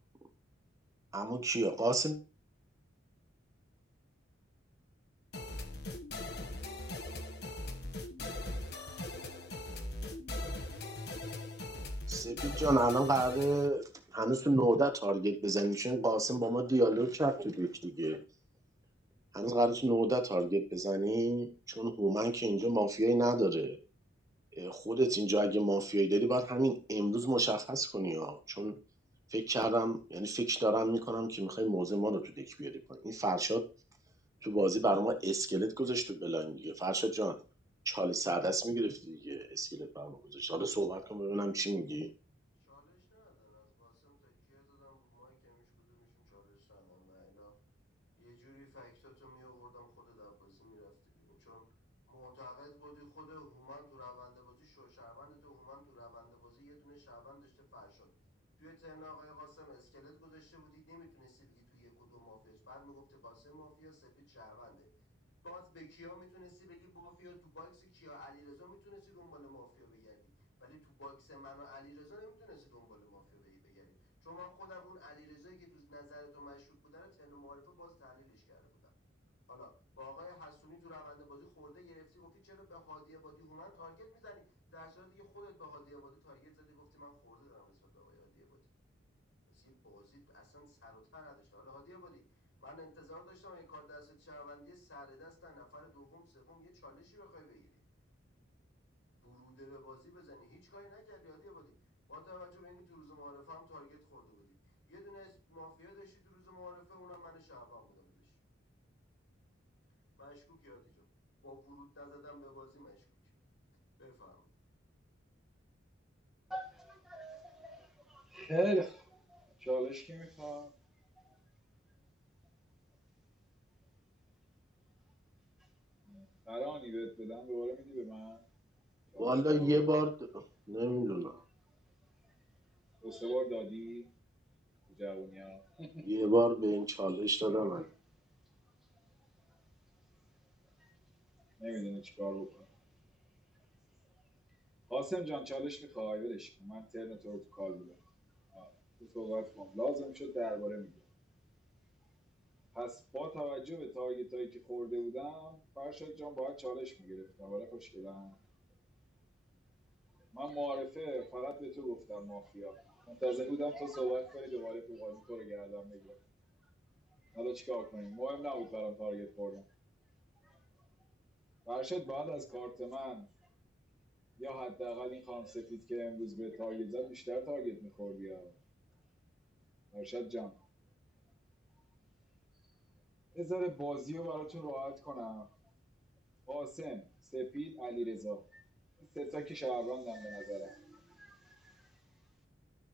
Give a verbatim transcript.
عمو کیه؟ قاسم سپید جان الان قراره هنوز تو نوده تارگت بزنیم، چون قاسم با ما دیالوگ کرد تو دوک دیگه. هنوز قراره تو نوده تارگت بزنیم، چون هومن که اینجا مافیایی نداره. خودت اینجا اگه مافیایی داری باید همین امروز مشخص کنی ها، چون فکر کردم یعنی فکر دارم میکنم که میخوای موضوع ما رو تو دک بیاری پایین. این فرشاد تو بازی برای ما اسکلت گذاشت تو بلاین دیگه. فرشاد جان چالی سردست میگرفتی دیگه، اسکلت برای ما گذاشت. حالا صحبت کن ببینم چی میگی. معتقد بودی خود هومن تو روند بازی شوشروند تو هومن تو روند بازی یه دونه شهروند داشته فرشاد. توی ترن آقای قاسم اسکلت گذاشته بودی، نمیتونستی بگی توی یک و دو مافیاست، بعد میگفتی قاسم مافیا سپید شهرونده. باز به کیا میتونستی بگی مافیا تو باکس کیا علیرضا میتونستی دنبال مافیا بگردی، ولی تو باکس من و علیرضا نمیتونستی دنبال مافیا بگردی، چون من خودم اون علیرضایی که تو نظر تو مشکوک بود رو ترن معارفه باز تحلیلش کرده بودم. حالا با آقای حسونی تو روند بازی خورده گرفتی، گفتی چرا به هادی عبادی هومن تارگت میزنی، در صورتی که خودت به هادی عبادی تارگت زدی، گفتی من خورده دارم نسبت به آقای هادی عبادی. این بازی اصلا سر و ته نداشت. حالا هادی عبادی من انتظار داشتم این کار دست شهروندی سر دست در نفر دوم سوم یه چالشی بخوای بگیری، وروده به بازی بزنی، هیچ کاری نکردی هادی عبادی. با توجه به اینکه تو روز معارفه هم تارگت خورده بودی، یه دونه مافیا داشتی تو روز معارفه، اونم من شهروند بودم. مشکوک یادی جون، با ورود نزدم به بازی مشکوک. بفهم. خیلی چالش کی میخواد؟ برانی بهت بدم دوباره میدی به من؟ والا یه بار نمیدونم دو سه بار دادی جوونی ها. یه بار به این چالش دادم من نمیدونی چی کار بکنم. قاسم جان چالش میخوای؟ ولش کن، من ترن تو رو تو کال بودم. تو صحبت کن، لازم شد درباره میگم. پس با توجه به تارگت هایی که خورده بودم فرشاد جان باید چالش میگرفتم. ولی خوشگلم من معارفه فقط به تو گفتم مافیا، منتظر بودم تو صحبت کنی دوباره تو بازی تو رو گردم بگیرم. حالا چیکار کنیم؟ مهم نبود برام تارگت خوردم. فرشاد بعد از کارت من یا حداقل این خانم سپید که امروز به تارگت زد بیشتر تارگت میخوردی ها فرشاد جان. یه ذره بازی رو براتون راحت کنم. قاسم، سپید، علیرضا، سه تا که شهروندن به نظرم.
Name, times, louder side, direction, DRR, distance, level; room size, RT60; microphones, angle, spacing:
voice 1, 1.1-2.2 12.1-13.8 14.1-18.2 19.3-23.8 24.5-28.7 29.3-33.6 34.4-37.4 37.9-42.1 129.2-131.4 136.0-137.8, right 1 dB, 15° right, 6 dB, 1.1 m, -31 dB
sound 1, 5.3-13.7, left 2 dB, 60° left, 1.4 m, -41 dB
voice 2, 42.7-47.5 48.2-51.6 52.1-58.1 58.6-64.9 65.4-70.3 70.6-73.9 74.2-78.9 79.5-84.5 84.7-88.6 89.5-92.2 92.6-97.8 99.1-101.7 102.1-104.5 104.9-108.3 110.2-111.0 111.4-113.0 114.0-114.5, left 1 dB, 80° left, -1 dB, 6.0 m, -54 dB
voice 3, 116.5-120.7 126.1-128.4 129.1-129.9 133.0-134.1 135.0-136.1 140.8-140.9 141.6-142.7 144.9-147.9 148.5-148.7 149.1-150.9 152.7-158.4 160.3-162.7 163.1-166.1 167.3-169.6 170.4-170.5 171.7-173.2 174.4-178.5 179.9-180.5 183.3-185.5 186.5-187.0 187.3-188.6 189.1-191.8, right 1 dB, ahead, 0 dB, 1.7 m, -40 dB
12.5 x 6.8 x 3.1 m, 0.33 s
head